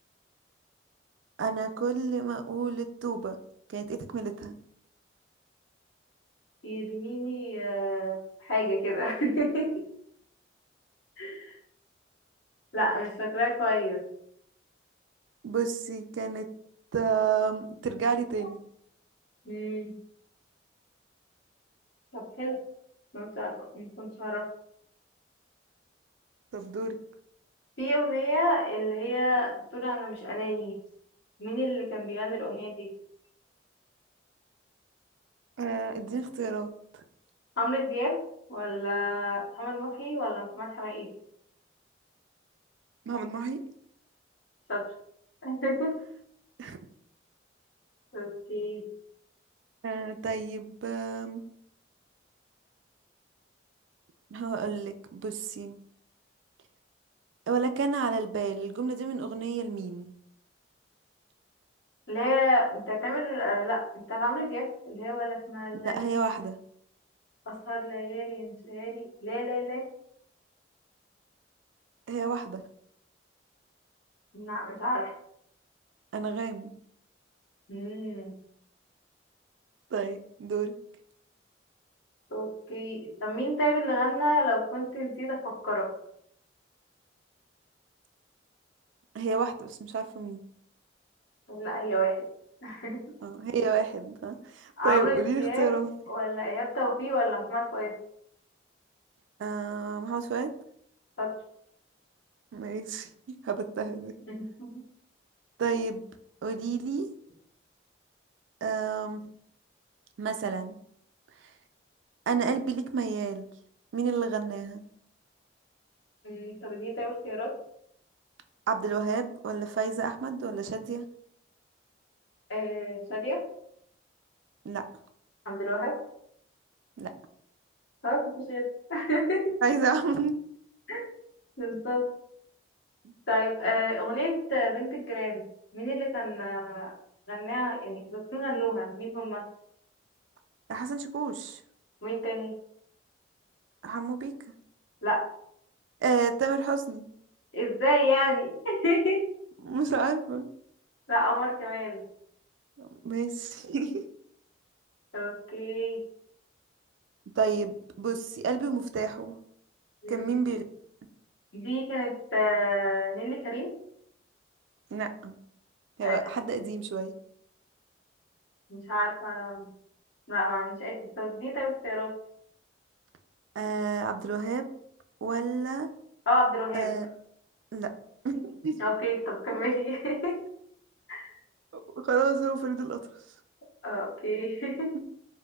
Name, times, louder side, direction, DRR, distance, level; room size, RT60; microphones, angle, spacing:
voice 1, 1.4-3.4 3.7-4.5 15.4-16.5 16.9-18.6 26.5-27.0 35.6-36.7 36.9-37.0 43.1-43.6 46.6-46.8 49.8-51.4 54.3-55.8 57.5-60.1 65.7-66.6 72.1-72.6 76.1-76.7 79.9-80.8 89.1-90.4 93.2-95.9 99.4-100.5 102.5-103.1 103.4-104.1 105.6-106.0 106.4-107.1 108.6-109.2 110.2-110.8 112.3-113.5 113.9-114.8 118.7-121.0 124.6-124.8 127.0-127.1 129.6-130.3 133.0-133.1 140.7-141.6 143.8-144.3 146.0-147.1 149.6-150.5 152.8-154.0 157.4-159.4 160.1-160.6 164.9-165.4 166.0-167.1 173.6-174.7 175.2-175.9 176.7-177.1 177.7-177.9 178.2-178.9 181.7-183.0, right 5 dB, 80° right, 8 dB, 0.3 m, -30 dB
voice 2, 6.6-9.7 11.2-11.5 12.7-14.0 19.4-19.9 22.1-22.6 23.1-24.4 27.8-30.8 31.4-32.9 37.6-38.2 38.5-41.1 44.7-44.9 45.4-45.9 48.1-48.8 62.1-66.1 67.5-69.8 74.3-75.1 77.7-78.3 82.3-85.9 91.5-92.3 92.6-93.0 94.8-95.7 96.1-97.9 101.2-101.3 104.3-104.8 116.2-117.5 122.5-123.4 125.4-126.0 128.0-129.6 130.9-131.1 131.6-132.0 133.3-135.5 135.7-136.9 137.3-139.4 142.0-142.5 145.0-145.2 147.5-149.2 151.1-152.0 155.1-156.0 160.0-160.2 161.5-163.7 166.0-166.2 168.7-169.7 170.3-172.1 176.3-176.9 178.8-180.4 181.1-181.4 183.8-184.9, equal, 75° left, -3 dB, 1.1 m, -30 dB
4.4 x 2.1 x 2.2 m, 0.67 s
head